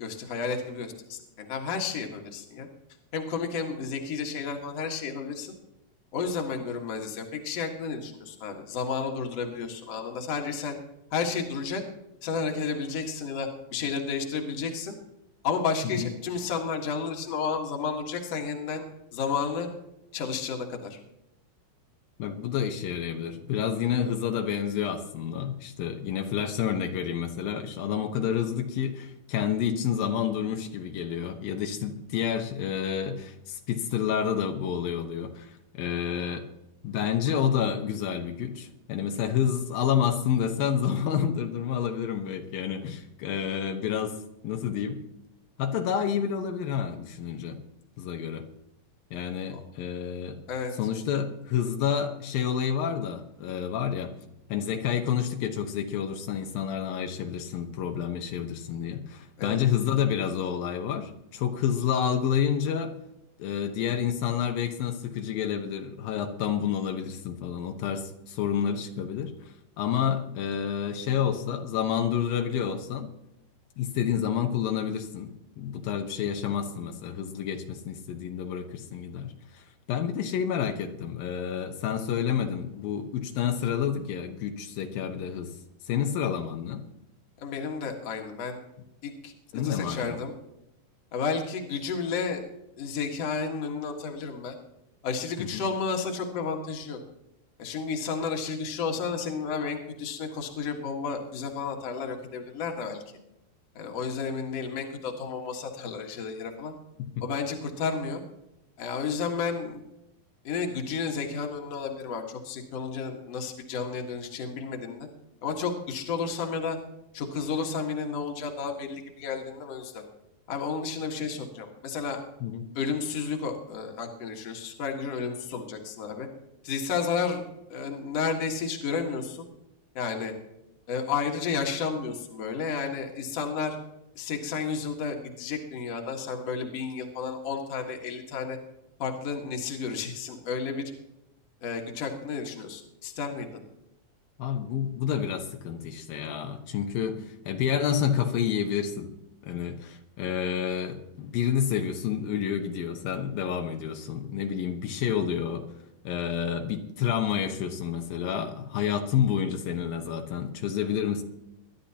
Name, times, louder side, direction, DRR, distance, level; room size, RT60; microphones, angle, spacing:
voice 1, 0.0-2.7 3.1-5.5 6.1-10.8 11.1-11.8 12.2-15.0 15.4-18.9 19.1-19.7 20.1-21.0 49.5-49.6 50.5-50.7 59.4-59.6 87.4-88.6 89.0-90.3 91.1-92.4 92.8-94.6 95.0-97.0 97.6-103.0 103.8-106.7 107.2-108.2 108.8-109.8 110.4-115.1 115.4-116.8 117.1-120.0 120.5-122.2 122.7-126.3 126.6-127.4 127.7-129.5 130.0-130.3 130.9-133.8 134.2-138.6 139.0-140.9 141.6-143.5, left 5 dB, 50° left, 2 dB, 2.4 m, -32 dB
voice 2, 22.2-36.5 36.8-44.2 44.4-45.0 45.6-47.6 48.0-48.5 49.1-50.4 50.8-54.2 54.5-62.9 63.4-73.1 73.8-85.5 85.9-86.8 89.5-90.2 95.4-95.6 107.0-107.2 122.4-122.7 144.4-149.1 149.4-155.7 156.0-161.2, left 8 dB, 85° left, 5 dB, 2.9 m, -29 dB
22.0 x 11.5 x 2.9 m, 0.88 s
omnidirectional pair, 4.1 m